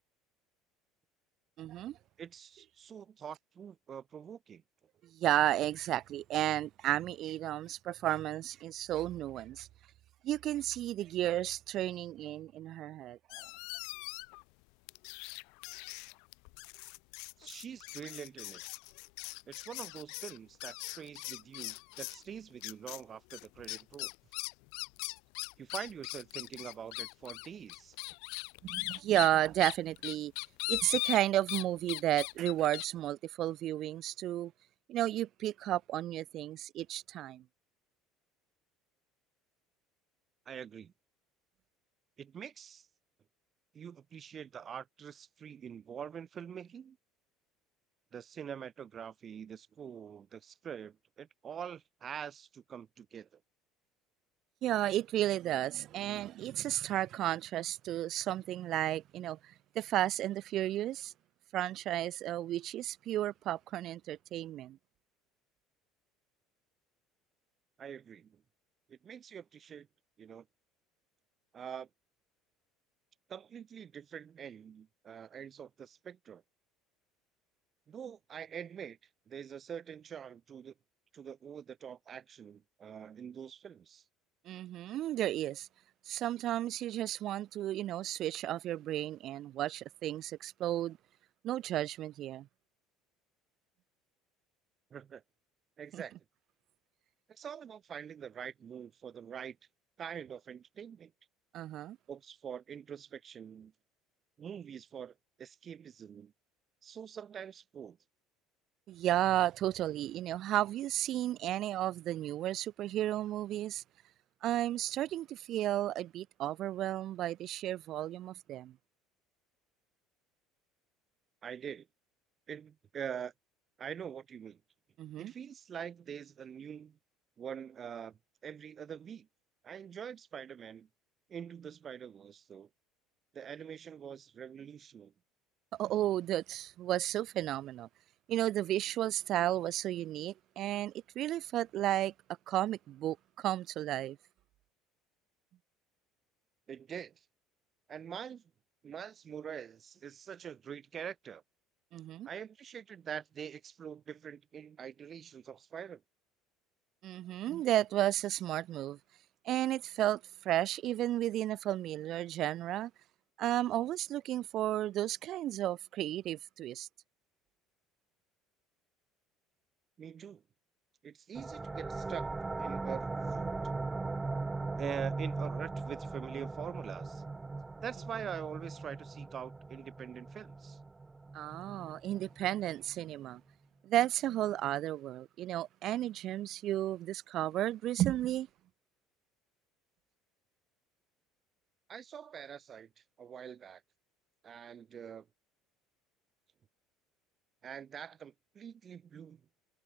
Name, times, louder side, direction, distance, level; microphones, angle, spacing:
voice 1, 1.6-2.0 5.1-9.7 10.2-13.2 28.6-30.3 30.7-34.5 34.9-37.4 54.6-61.1 61.5-64.8 84.5-85.7 86.1-91.0 91.4-92.5 95.9-96.0 101.5-102.0 108.9-113.8 114.4-118.7 125.0-125.3 135.7-137.9 138.3-142.1 142.5-144.2 151.9-152.3 157.0-159.0 159.5-162.9 163.4-166.9 181.3-183.4 183.8-188.5, right 13 dB, 55° right, 1.8 m, -33 dB
voice 2, 2.2-4.6 17.4-18.6 19.5-24.1 25.6-27.9 40.4-40.9 42.2-42.9 43.7-47.0 48.1-53.4 67.8-68.4 68.9-69.9 70.2-70.5 71.5-71.9 73.3-76.4 77.9-79.0 79.3-80.7 81.1-84.0 94.9-95.2 95.8-96.2 97.3-99.6 100.0-101.1 102.1-103.7 104.4-106.3 106.8-108.0 121.4-121.9 122.5-123.3 123.8-124.6 125.2-127.0 127.4-129.3 129.6-130.9 131.3-132.7 133.3-135.1 146.7-147.2 147.9-148.4 148.8-151.4 152.2-156.0 170.0-170.4 171.0-172.3 172.6-173.7 174.8-177.2 177.8-180.8 191.9-193.8 194.4-195.3 197.6-199.4, right 8 dB, 35° right, 5.0 m, -45 dB
sound 1, 13.3-14.4 14.9-22.2 22.6-23.0 23.3-31.6 31.9-32.8, left 34 dB, 80° left, 0.4 m, -40 dB
sound 2, 171.3-182.7, right 3 dB, 15° right, 1.4 m, -39 dB
cardioid pair, 125°, 0 cm